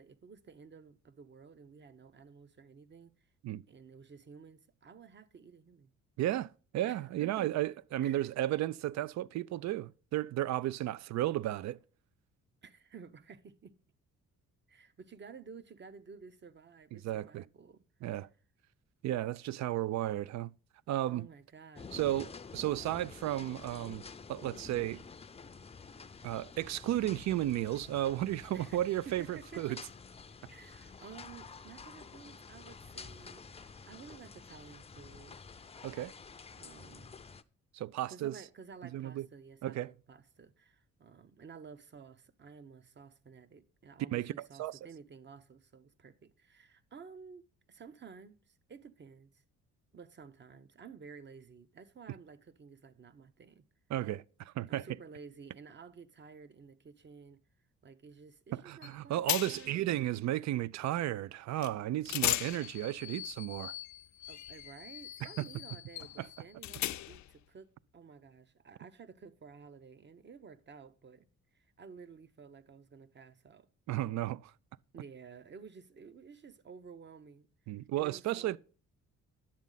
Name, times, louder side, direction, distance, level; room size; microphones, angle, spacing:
voice 1, 0.0-3.1 3.7-5.9 6.9-7.5 8.0-8.3 12.6-13.7 14.7-17.8 21.1-22.0 28.5-29.8 30.5-35.4 36.6-37.1 38.1-47.4 47.7-49.4 49.9-53.7 54.7-57.4 57.8-60.1 64.3-71.3 71.5-73.7 74.9-77.5 78.0-78.6, right 6 dB, 35° right, 0.9 m, -53 dB
voice 2, 6.2-11.8 16.9-17.4 18.0-18.3 19.0-20.5 20.9-21.3 21.9-24.0 24.3-25.0 26.2-29.8 35.8-36.1 37.7-38.4 38.9-39.3 39.6-39.9 44.1-44.8 53.9-54.9 58.5-63.7 65.2-65.5 66.2-66.3 73.9-74.5 77.7-78.6, right 14 dB, 65° right, 0.4 m, -34 dB
sound 1, 21.8-37.4, left 5 dB, 20° left, 0.5 m, -50 dB
sound 2, 58.8-58.9 59.3-59.8 61.6-61.7 62.1-67.3, left 14 dB, 65° left, 0.5 m, -38 dB
10.5 x 7.3 x 3.9 m
cardioid pair, 90°, 30 cm